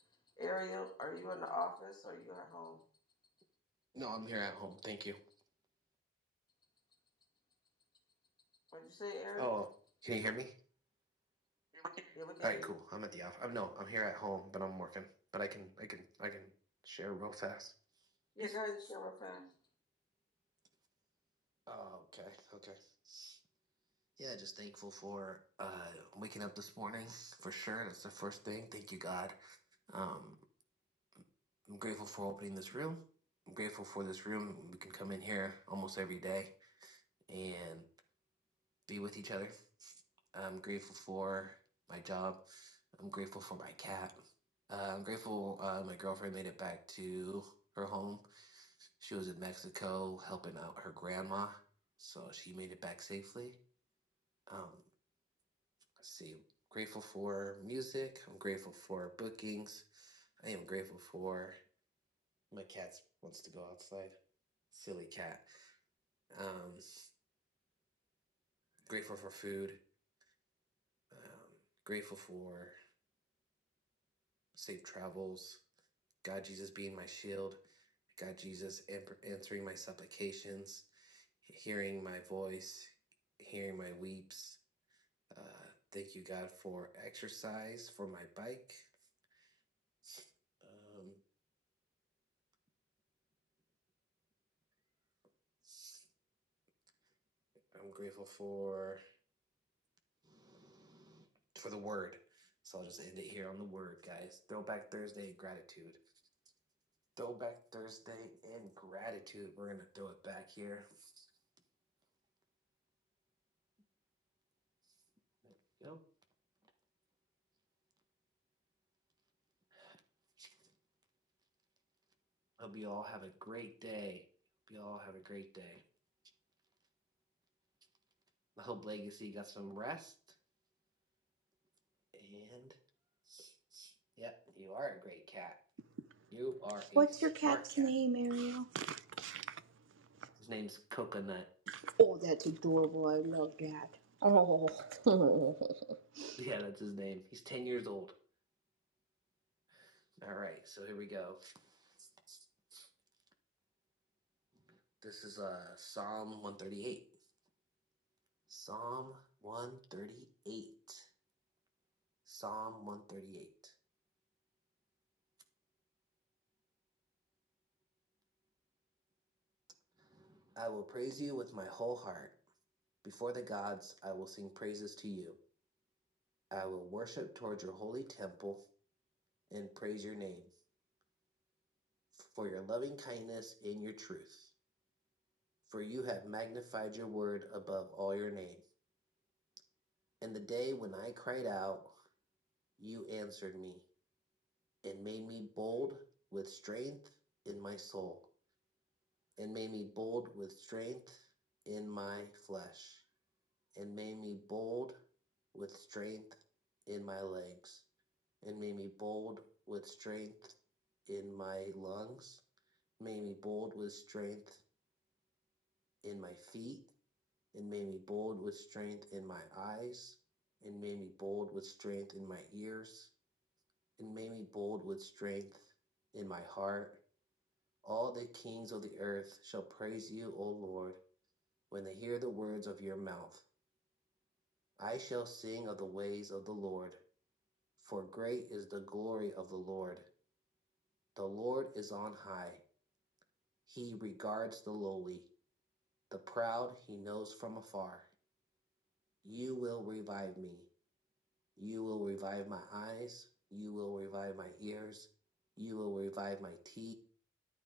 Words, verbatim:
Ariel, are you in the office or are you at home? No, I'm here at home. Thank you. What did you say, Ariel? Oh, can you hear me? Yeah, All right, cool. I'm at the office. I'm, no, I'm here at home, but I'm working. But I can, I can, I can share real fast. Yeah, go ahead and share real fast. Oh, okay, okay. Yeah, just thankful for uh, waking up this morning, for sure. That's the first thing. Thank you, God. Um, I'm grateful for opening this room. I'm grateful for this room. We can come in here almost every day and be with each other. I'm grateful for my job. I'm grateful for my cat. Uh, I'm grateful uh, my girlfriend made it back to her home. She was in Mexico helping out her grandma, so she made it back safely. Um, let's see. Grateful for music. I'm grateful for bookings. I am grateful for my cat wants to go outside. Silly cat. Um, grateful for food. Um, grateful for safe travels. God Jesus being my shield. God Jesus am- answering my supplications, hearing my voice, hearing my weeps. Uh, thank you, God, for exercise, for my bike. Um, I'm grateful for for the word. So I'll just end it here on the word, guys. Throwback Thursday and gratitude. Throwback Thursday and gratitude. We're going to throw it back here. There we go. Hope you all have a great day. Hope you all have a great day. I hope Legacy got some rest. And, yep, you are a great cat. You are a What's your cat's cat. name, Ariel? His name's Coconut. Oh, that's adorable. I love that. Oh. Yeah, that's his name. He's ten years old. All right, so here we go. This is uh, Psalm one thirty-eight. Psalm one thirty-eight. Psalm one thirty-eight. I will praise you with my whole heart. Before the gods, I will sing praises to you. I will worship toward your holy temple and praise your name for your loving kindness and your truth. For you have magnified your word above all your name. In the day when I cried out, you answered me and made me bold with strength in my soul, and made me bold with strength in my flesh, and made me bold with strength in my legs, and made me bold with strength in my lungs, made me bold with strength in my feet, and made me bold with strength in my eyes, and made me bold with strength in my ears, and made me bold with strength in my heart. All the kings of the earth shall praise you, O Lord, when they hear the words of your mouth. I shall sing of the ways of the Lord, for great is the glory of the Lord. The Lord is on high. He regards the lowly. The proud he knows from afar. You will revive me. You will revive my eyes. You will revive my ears. You will revive my teeth.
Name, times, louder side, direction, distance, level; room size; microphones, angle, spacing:
voice 1, 0.4-2.8 8.7-9.5 12.2-12.6 18.4-19.4, left 2 dB, 20° left, 2.2 m, -43 dB
voice 2, 3.9-5.2 9.4-9.7 10.0-10.6 11.7-16.5 16.8-17.7 18.4-18.6 19.3-19.5 21.7-23.4 24.2-29.6 29.9-30.4 31.1-31.2 31.7-33.0 33.5-37.0 37.3-37.8 38.9-39.9 40.3-41.6 41.9-44.3 44.7-51.6 52.0-53.6 54.5-54.8 56.0-56.4 56.7-61.6 62.5-64.2 64.7-65.8 66.3-67.1 68.9-69.8 71.1-71.6 71.9-72.9 74.6-75.6 76.2-77.8 78.2-82.9 83.4-84.6 85.3-88.9 89.4-89.5 90.0-90.2 90.6-91.2 95.6-96.0 97.7-99.1 100.2-101.3 101.5-105.9 107.2-111.3 115.4-115.5 115.8-116.0 119.7-120.0 120.4-120.5 122.6-124.2 124.7-125.8 128.6-130.1 132.1-132.8 133.3-135.6 136.3-137.9 140.4-141.5 146.4-148.1 149.7-152.4 152.7-152.9 154.7-157.0 158.5-161.1 162.3-163.7 170.0-172.3 173.0-175.4 176.5-178.6 179.5-180.5 182.1-184.5 185.7-188.6 190.2-192.1 192.8-193.8 194.8-196.0 196.3-197.0 197.4-198.2 199.4-201.3 201.7-203.0 203.7-205.0 205.5-206.3 206.9-207.8 208.4-210.3 211.1-212.4 213.0-214.6 216.0-216.8 217.5-220.1 220.6-223.1 224.0-225.7 226.1-227.0 227.8-231.0 231.7-233.4 234.8-237.0 237.8-240.0 241.2-242.6 243.7-245.2 246.1-248.1 249.2-250.6 251.6-255.1 255.6-256.9, right 1 dB, 20° right, 1.5 m, -45 dB
voice 3, 137.0-139.6 141.7-143.9 144.2-146.4, right 5 dB, 80° right, 0.6 m, -32 dB
13.5 x 10.5 x 3.9 m
head